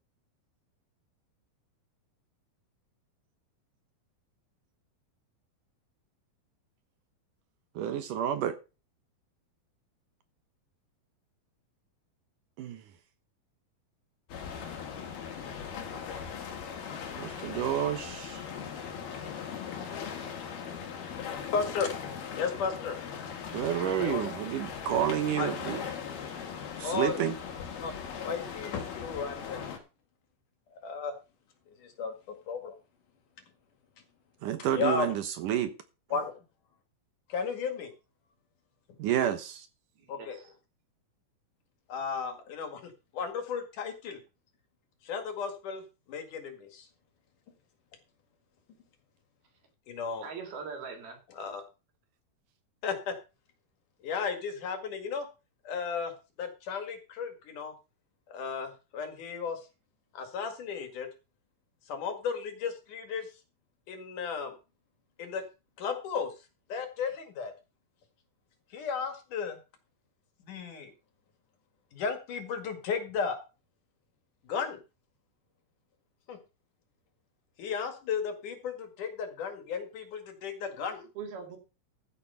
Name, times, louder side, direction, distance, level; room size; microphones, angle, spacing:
voice 1, 7.8-8.6 12.6-12.8 17.2-18.4 23.5-25.8 26.8-27.4 34.4-35.7 39.0-39.7, right 10 dB, 70° right, 2.4 m, -30 dB
sound 1, 14.3-29.8, left 7 dB, 85° left, 4.1 m, -39 dB
voice 2, 21.5-23.0 24.0-24.2 25.4-25.5 26.8-27.2 27.8-27.9 28.3-29.6 30.8-31.1 31.7-32.8 34.7-35.1 36.1-36.3 37.3-37.9 40.1-40.4 41.9-44.2 45.0-45.8 46.1-46.9 49.9-50.2 51.4-51.6 52.8-53.1 54.0-55.3 55.7-56.1 56.4-57.7 58.3-59.6 60.1-61.1 61.9-63.3 63.9-64.5 65.2-65.4 65.8-66.3 66.7-67.5 68.7-69.6 70.4-70.9 71.9-73.4 74.4-74.8 76.3-76.4 77.6-81.1, left 5 dB, 60° left, 3.4 m, -34 dB
voice 3, 39.9-40.5 50.2-51.2 81.2-81.6, right 5 dB, 85° right, 5.2 m, -41 dB
14.5 x 6.9 x 5.6 m
omnidirectional pair, 4.2 m